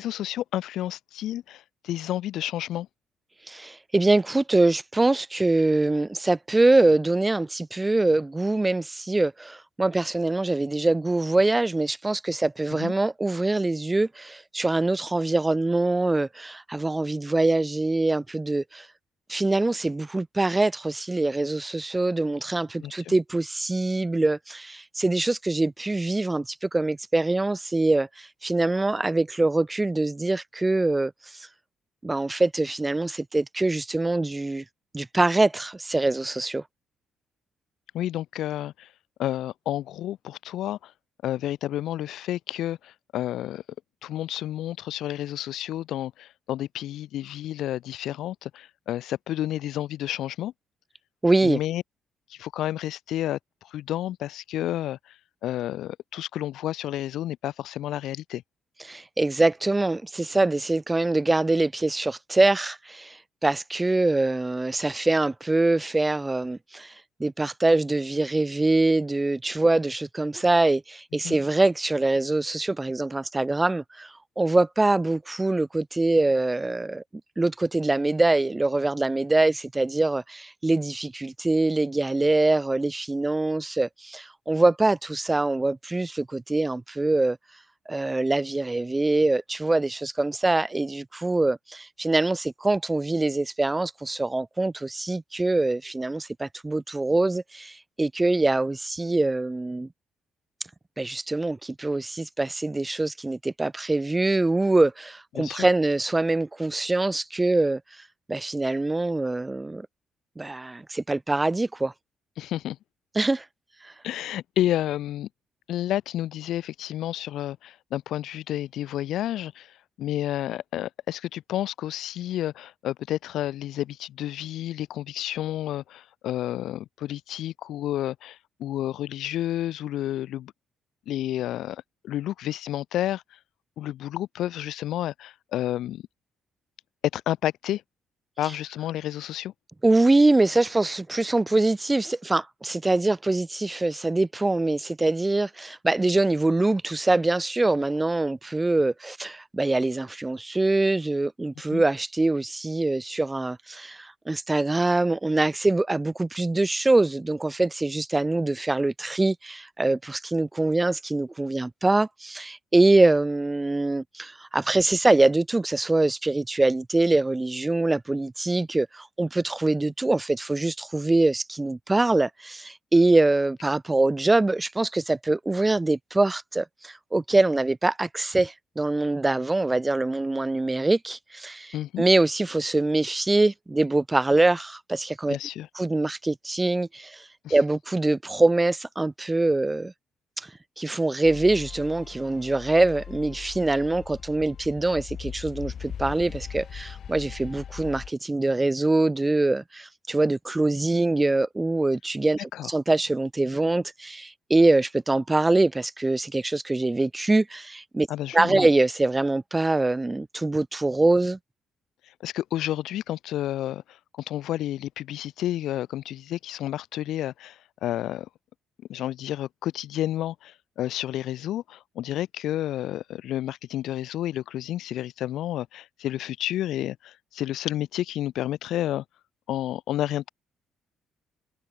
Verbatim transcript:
Réseaux sociaux influencent-ils tes envies de changement? Eh bien, écoute, heu, je pense que, mmh, ça peut, heu, donner un petit peu, heu, goût, même si, heu, moi personnellement, j'avais déjà goût au voyage, mais je pense que ça peut Mmh mh. vraiment ouvrir les yeux sur un autre environnement, heu, avoir envie de voyager, un peu de finalement, c'est beaucoup le paraître aussi, les réseaux sociaux, de montrer un peu que Bien tout sûr. est possible, c'est des choses que j'ai pu vivre un petit peu comme expérience et heu, finalement, avec le recul, de se dire que, heu, bah, en fait, heu, finalement, c'est peut-être que justement du du paraître, ces réseaux sociaux. Oui, donc heu heu, en gros, pour toi, heu, véritablement, le fait que, heu, tout le monde se montre sur les réseaux sociaux dans dans des pays, des villes, heu, différentes, heu, ça peut donner des envies de changement, Oui. mais qu'il faut quand même rester, heu, prudent parce que, heu heu, tout ce que l'on voit sur les réseaux n'est pas forcément la réalité. Exactement, c'est ça, d'essayer quand même de garder les pieds sur terre parce que, heu, ça fait un peu faire, hem, des partages de vie rêvée, de tu vois? De choses comme ça et et Mmh mh. c'est vrai que sur les réseaux sociaux, par exemple Instagram, on voit pas beaucoup le côté, heu, l'autre côté de la médaille, le revers de la médaille, c'est-à-dire, heu, les difficultés, les galères, heu, les finances, heu, on voit pas tout ça, on voit plus le côté un peu, heu heu, la vie rêvée, heu, tu vois? Des choses comme ça et du coup, heu, finalement, c'est quand on vit les expériences qu'on se rend compte aussi que, heu, finalement, c'est pas tout beau, tout rose et qu'il y a aussi, hem, bah, justement, qu'il peut aussi se passer des choses qui n'étaient pas prévues ou heu, Bien qu'on sûr. prenne, heu, soi-même conscience que, heu, bah, finalement, heu, bah, que c'est pas le paradis, quoi. Et hem, là, tu nous disais effectivement sur, heu, d'un point de vue des des voyages, mais heu heu, est-ce que tu penses qu'aussi, heu heu, peut-être, heu, les habitudes de vie, les convictions, heu heu, politiques ou heu ou heu, religieuses ou le le b les, heu, le look vestimentaire ou le boulot peuvent justement, heu, hem, être impactés par justement les réseaux sociaux? Oui, mais ça, je pense plus en positif, c'est enfin, c'est-à-dire positif, heu, ça dépend, mais c'est-à-dire, bah, déjà au niveau look, tout ça, bien sûr, maintenant on peut, heu, bah, il y a les influenceuses, heu, on Mmh mh. peut acheter aussi, heu, sur un Instagram, on a accès beau à beaucoup plus de choses, donc en fait, c'est juste à nous de faire le tri, heu, pour ce qui nous convient, ce qui nous convient pas et hem, après c'est ça, il y a de tout, que ça soit, heu, spiritualité, les religions, la politique, heu, on peut trouver de tout en fait, faut juste trouver, heu, ce qui nous parle et heu, par rapport au job, je pense que ça peut ouvrir des portes auxquelles on n'avait pas accès dans le monde d'avant, on va dire le monde moins numérique, Mmh mh. mais aussi il faut se méfier des beaux parleurs parce qu'il y a quand même Bien sûr. beaucoup de marketing, il y a beaucoup de promesses un peu, heu, qui font rêver justement, qui vendent du rêve, mais finalement quand on met le pied dedans et c'est quelque chose dont je peux te parler parce que moi j'ai fait beaucoup de marketing de réseau, de, heu, tu vois? De closing, heu, où, heu, tu gagnes un D'accord. pourcentage selon tes ventes et heu, je peux t'en parler parce que c'est quelque chose que j'ai vécu, mais Ah bah, je c'est veux bien. pareil, heu, c'est vraiment pas, hem, tout beau, tout rose. Parce qu'aujourd'hui, quand, heu, quand on voit les les publicités, heu, comme tu disais, qui sont martelées, heu heu, j'ai envie de dire, heu, quotidiennement, heu, sur les réseaux, on dirait que, heu, le marketing de réseau et le closing, c'est véritablement, heu, c'est le futur et c'est le seul métier qui nous permettrait, heu, en en un rien de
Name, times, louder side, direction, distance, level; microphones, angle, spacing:
voice 1, 0.0-2.9 12.7-12.9 22.8-23.1 37.9-38.9 39.2-40.9 41.2-43.6 44.0-50.5 51.4-51.8 52.3-58.4 71.2-71.4 105.3-105.7 112.4-112.8 114.0-115.3 115.7-130.5 131.1-133.4 133.8-136.0 137.1-137.8 138.4-139.5 151.7-151.8 181.7-182.0 185.3-185.7 187.4-187.6 202.5-202.7 208.1-208.7 212.1-218.3 218.9-229.0 229.5-230.3, left 13 dB, 80° left, 3.0 m, -31 dB
voice 2, 3.5-18.9 19.3-31.5 32.0-34.6 34.9-36.6 51.2-51.6 58.8-66.9 67.2-77.0 77.4-87.4 87.9-99.9 101.0-107.8 108.3-109.9 110.4-111.9 113.2-113.4 113.8-113.9 139.8-185.4 185.8-189.9 190.4-190.5 190.8-208.1 208.3-211.4, right 2 dB, 15° right, 0.9 m, -24 dB
Curious Ambience, 191.2-198.1, left 8 dB, 55° left, 3.1 m, -40 dB
cardioid pair, 90°, 0 cm